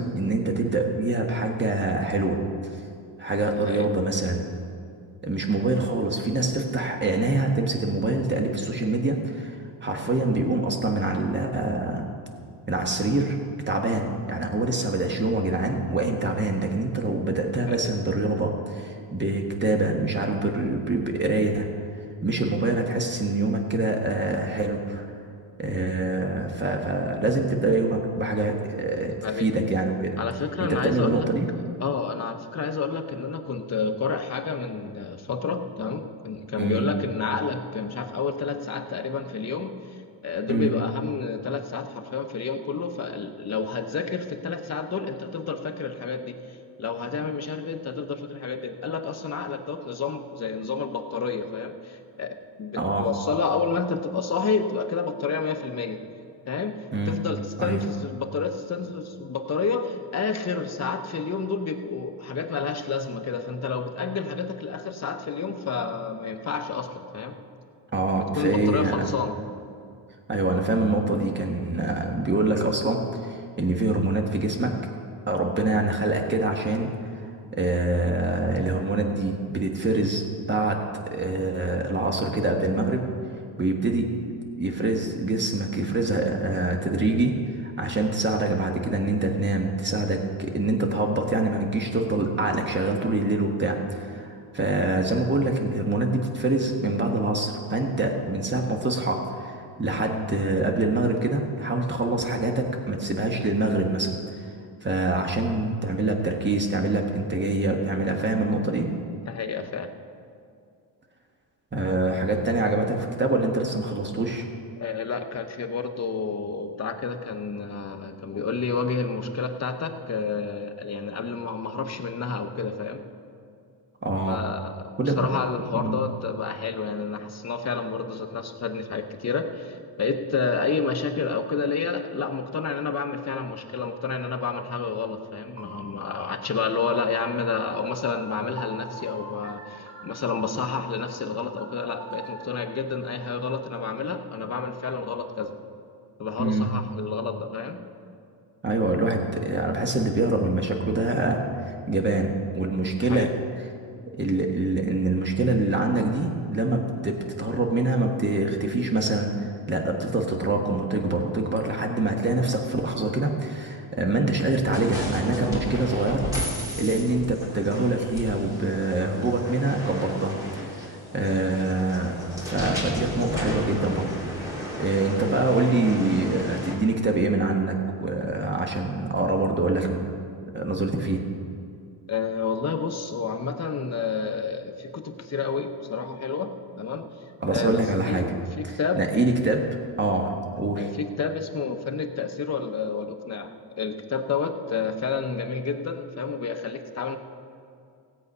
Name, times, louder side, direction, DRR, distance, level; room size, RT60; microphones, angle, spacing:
voice 1, 0.0-2.4 3.2-4.4 5.2-12.1 12.7-13.4 13.7-21.7 22.2-25.1 25.6-30.2 30.6-31.5 36.6-36.8 40.5-40.7 52.8-53.1 56.9-57.2 57.6-57.8 67.9-69.0 70.3-74.7 75.3-76.9 77.5-80.2 80.5-80.8 81.1-83.0 83.6-87.3 87.6-104.1 104.8-108.9 111.7-114.4 124.0-124.4 125.0-125.3 125.7-126.0 146.4-146.7 148.6-153.3 154.2-166.3 166.8-180.1 180.5-181.2 187.4-188.3 188.6-189.7 190.0-190.9, right 2 dB, 25° right, 3 dB, 1.5 m, -25 dB
voice 2, 30.2-39.7 40.2-46.4 46.8-56.0 56.5-56.8 57.1-67.3 68.3-69.3 105.1-105.2 109.3-109.9 114.8-123.0 124.3-124.7 125.2-145.5 146.2-147.8 153.0-153.3 171.2-171.6 174.7-174.8 182.1-187.1 187.5-187.8 188.1-188.3 188.6-189.0 190.8-193.5 193.8-197.2, left 5 dB, 35° left, 6 dB, 0.8 m, -29 dB
sound 1, 135.6-142.4, right 2 dB, 70° right, 2.2 m, -43 dB
sound 2, 164.7-176.7, left 1 dB, 5° right, 2.8 m, -33 dB
17.5 x 8.0 x 5.5 m, 2.3 s
cardioid pair, 130°, 46 cm